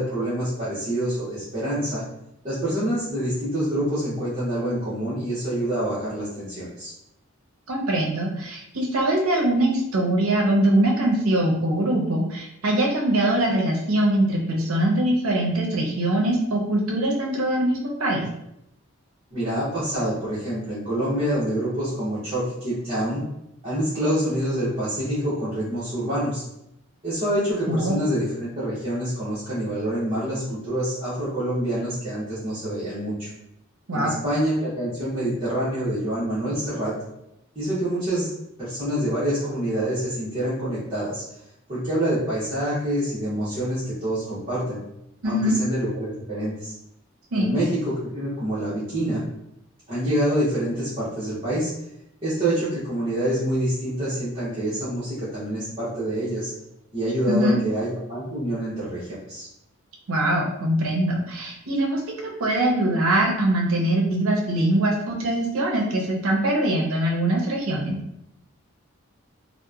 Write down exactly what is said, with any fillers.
problemas parecidos o de esperanza, las personas de distintos grupos encuentran algo en común y eso ayuda a bajar las tensiones. Comprendo. ¿Y sabes de alguna historia donde una canción o grupo haya cambiado la relación entre personas de diferentes regiones o culturas dentro del mismo país? Mira, ha pasado, por ejemplo, en Colombia, donde grupos como Chuck Keep Town han mezclado sonidos del Pacífico con ritmos urbanos. Eso ha hecho que personas de diferentes regiones conozcan y valoren más las culturas afrocolombianas que antes no se veían mucho. En Wow. España, la canción Mediterráneo de Joan Manuel Serrat hizo que muchas personas de varias comunidades se sintieran conectadas, porque habla de paisajes y de emociones que todos comparten, aunque sean de lugares diferentes. En Sí. México, canciones como La Bikina han llegado a diferentes partes del país. Esto ha hecho que comunidades muy distintas sientan que esa música también es parte de ellas y ha ayudado a que haya más unión entre regiones. Wow, comprendo. ¿Y la música puede ayudar a mantener vivas lenguas o tradiciones que se están perdiendo en algunas regiones?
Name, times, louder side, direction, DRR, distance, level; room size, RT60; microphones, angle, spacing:
voice 1, 0.0-2.0 2.4-6.9 19.3-23.2 23.6-26.4 27.0-33.3 33.9-36.9 37.5-38.3 38.6-41.2 41.7-44.8 45.2-46.7 47.3-49.2 49.9-51.7 52.2-56.5 56.9-59.5, right 1 dB, 25° right, -11 dB, 0.7 m, -26 dB
voice 2, 7.7-18.3 27.7-28.0 33.9-34.1 45.2-45.5 47.3-47.5 57.3-57.6 60.1-62.0 62.4-67.9, right 1 dB, 85° right, -1 dB, 0.6 m, -22 dB
2.9 x 2.0 x 2.3 m, 0.82 s
head